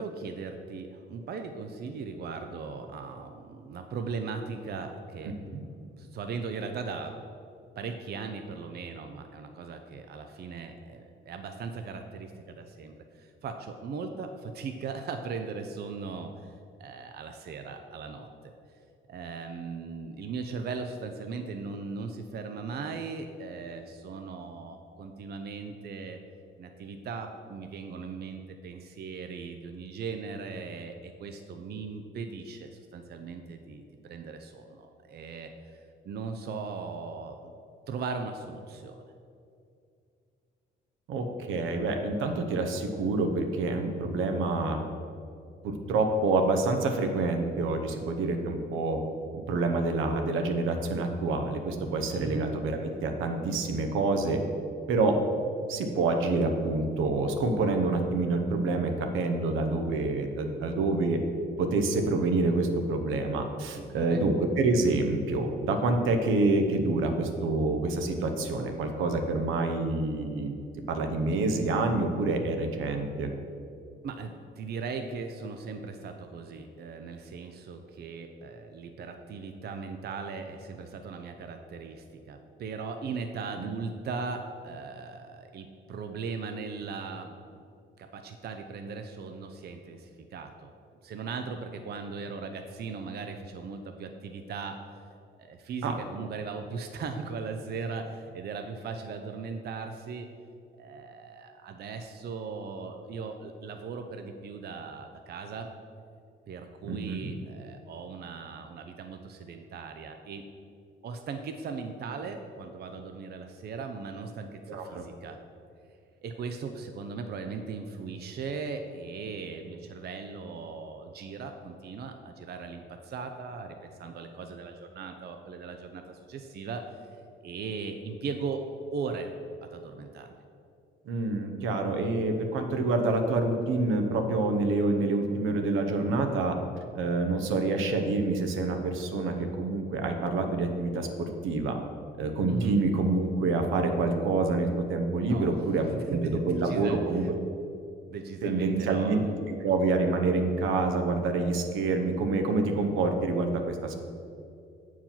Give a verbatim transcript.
Volevo chiederti un paio di consigli riguardo a una problematica che sto avendo in realtà da parecchi anni perlomeno, ma è una cosa che alla fine è abbastanza caratteristica da sempre. Faccio molta fatica a prendere sonno eh, alla sera, alla notte. Ehm, il mio cervello sostanzialmente non, non si ferma mai, eh, sono continuamente in attività, mi vengono in mente pensieri di ogni genere e questo mi impedisce sostanzialmente di, di prendere sonno e non so trovare una soluzione. Okay, beh, intanto ti rassicuro perché è un problema purtroppo abbastanza frequente oggi, si può dire che è un po' un problema della della generazione attuale. Questo può essere legato veramente a tantissime cose, però si può agire appunto scomponendo un attimino il problema e capendo da dove da da dove potesse provenire questo problema. Ehm, Okay. dunque, per esempio, da quant'è che che dura questo questa situazione? Qualcosa che ormai si parla di mesi, anni oppure è recente? Ma, ehm, ti direi che sono sempre stato così, ehm, nel senso che, ehm, l'iperattività mentale è sempre stata una mia caratteristica, però in età adulta, ehm, il problema nella capacità di prendere sonno si è intensificato. Se non altro perché quando ero ragazzino magari facevo molta più attività, ehm, fisica e Ah, comunque arrivavo più stanco alla sera ed era più facile addormentarsi. Ehm, adesso io l lavoro per di più da da casa, per mh-mh. cui, ehm, ho una una vita molto sedentaria e ho stanchezza mentale quando vado a dormire la sera, ma non stanchezza fisica. E questo secondo me probabilmente influisce e il mio cervello gira, continua a girare all'impazzata, ripensando alle cose della giornata o a quelle della giornata successiva e impiego ore ad addormentarmi. Mh, chiaro. E per quanto riguarda la tua routine proprio nelle o nelle ultime ore della giornata, ehm, non so, riesci a dirmi se sei una persona che comunque hai parlato di attività sportiva, ehm, Mh-mh. continui comunque a fare qualcosa nel tuo tempo libero No, oppure appunto de dopo il lavoro decisa comunque decisamente tendenzialmente no. ti trovi a rimanere in casa, a guardare gli schermi, come come ti comporti riguardo a questa s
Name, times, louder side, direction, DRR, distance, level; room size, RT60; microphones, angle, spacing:
voice 1, 0.0-7.1 7.8-16.5 16.8-18.5 19.1-26.2 26.6-35.5 36.0-37.4 37.9-39.0 52.1-52.5 63.8-64.2 74.0-87.7 88.0-90.7 91.0-94.8 95.4-100.3 100.8-105.7 106.5-110.5 111.0-115.4 116.2-126.8 127.4-128.6 128.9-129.3 129.6-130.4 142.5-142.8 145.3-145.6 145.9-147.3 148.1-149.3, right 5 dB, 55° right, 6 dB, 0.5 m, -38 dB
voice 2, 5.2-5.6 41.1-44.9 45.6-49.0 49.5-54.4 54.9-55.2 55.7-61.2 61.6-70.5 70.9-73.3 83.6-83.7 95.8-96.0 106.8-107.3 114.7-115.0 131.1-136.6 136.9-141.8 142.2-147.2 148.4-149.2 149.5-154.0, right 3 dB, 85° right, 4 dB, 0.8 m, -27 dB
7.2 x 4.7 x 5.7 m, 2.5 s
cardioid pair, 90°, 20 cm